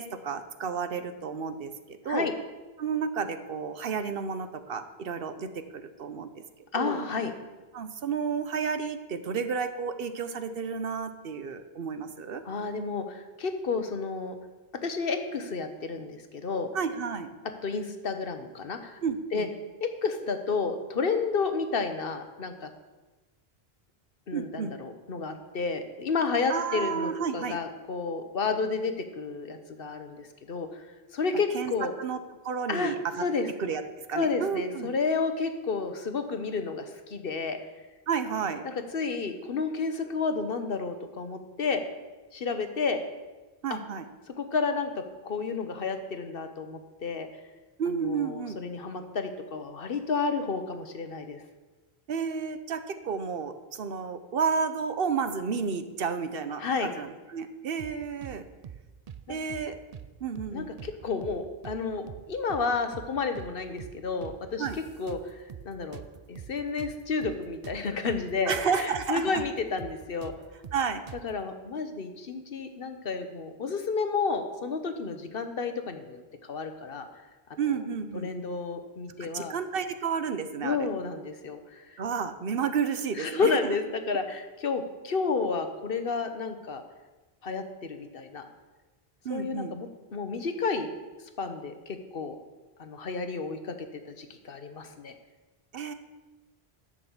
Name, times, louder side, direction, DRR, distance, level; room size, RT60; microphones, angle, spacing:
voice 1, 0.0-2.3 2.8-6.3 6.7-7.0 7.7-12.4 16.7-17.3 19.0-19.5 24.3-24.7 26.5-27.6 31.5-31.7 32.0-33.2 33.6-33.8 34.1-34.9 38.1-38.6 43.6-44.1 47.8-48.6 52.1-58.4 59.3-59.8 60.2-60.7 64.6-64.8 68.5-69.4 70.7-71.0 77.6-78.3 79.2-80.9 82.0-83.6 89.2-89.7 95.7-95.9, right 6 dB, 65° right, 10 dB, 1.0 m, -31 dB
voice 2, 6.7-7.3 12.4-14.3 14.8-16.7 17.6-19.0 19.3-19.5 19.8-22.7 24.3-30.8 31.1-31.9 32.7-32.9 33.2-33.5 34.1-37.6 38.6-41.8 42.3-43.0 43.7-43.8 44.4-47.3 47.9-51.4 56.6-56.9 59.3-59.4 60.5-64.7 65.0-65.3 65.6-66.0 66.3-70.3 71.2-76.2 76.5-77.1 78.1-79.5 80.6-81.8 83.2-86.8 87.4-87.6 87.9-88.5 89.3-90.9 91.4-92.4 92.8-93.7 94.0-95.1, left 4 dB, 65° left, 8 dB, 1.2 m, -31 dB
sound 1, 57.8-58.4 58.6-58.8 59.1-60.1 60.4-60.5 60.8-61.8 62.1-62.2 62.5-63.5 63.8-63.9 64.2-65.7 65.9-68.7 68.9-69.1 69.4-71.4, right 8 dB, 50° right, 0.5 m, -44 dB
11.0 x 6.6 x 7.1 m, 1.2 s
omnidirectional pair, 1.0 m